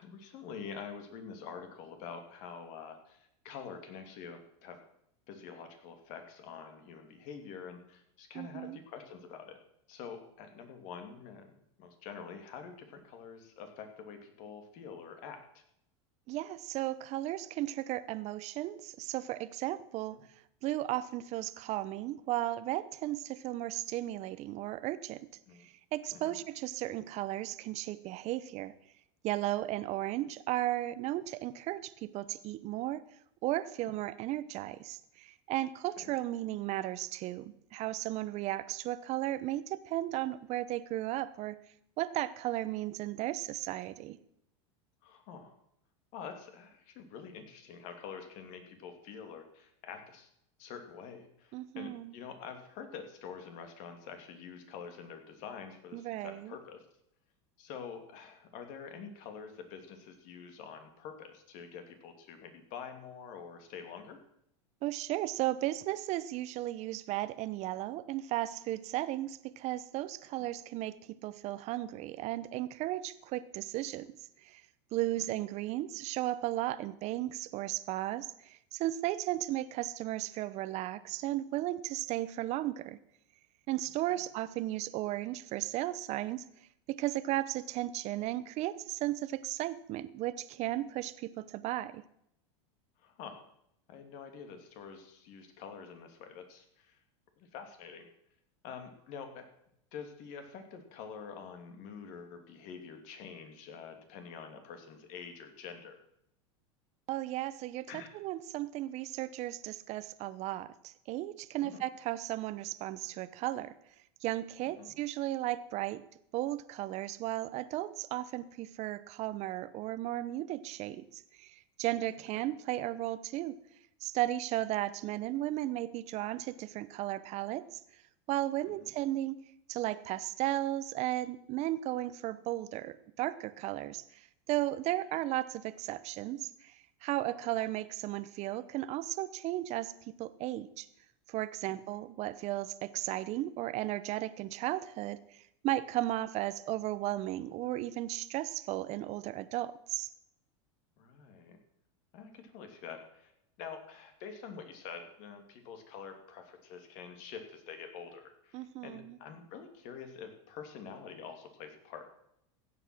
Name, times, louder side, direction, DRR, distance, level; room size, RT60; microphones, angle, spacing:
voice 1, 0.0-4.8 5.3-9.6 9.9-15.6 20.1-20.2 25.5-25.7 26.1-26.4 33.8-33.9 36.0-36.1 45.0-45.5 46.1-50.3 50.6-56.8 57.6-64.2 75.1-75.3 84.1-84.2 93.0-93.4 93.9-97.0 97.4-98.1 98.6-99.5 99.9-106.0 107.9-108.2 111.6-111.8 114.8-114.9 141.7-141.8 151.0-151.6 152.1-153.3 153.6-162.0, left 6 dB, 55° left, 6 dB, 2.7 m, -47 dB
voice 2, 8.3-8.8 16.3-20.2 20.6-25.3 25.6-28.7 29.2-33.0 33.4-41.6 42.0-44.2 51.5-52.2 55.9-56.5 64.8-74.1 74.4-74.6 74.9-83.0 83.7-86.4 86.9-92.0 107.1-113.7 114.2-116.0 116.3-123.6 124.0-127.8 128.3-129.4 129.7-139.9 140.2-140.9 141.3-150.1 158.5-159.2, right 15 dB, 45° right, 15 dB, 0.9 m, -35 dB
15.5 x 8.1 x 6.1 m, 0.75 s
supercardioid pair, 120°, 16 cm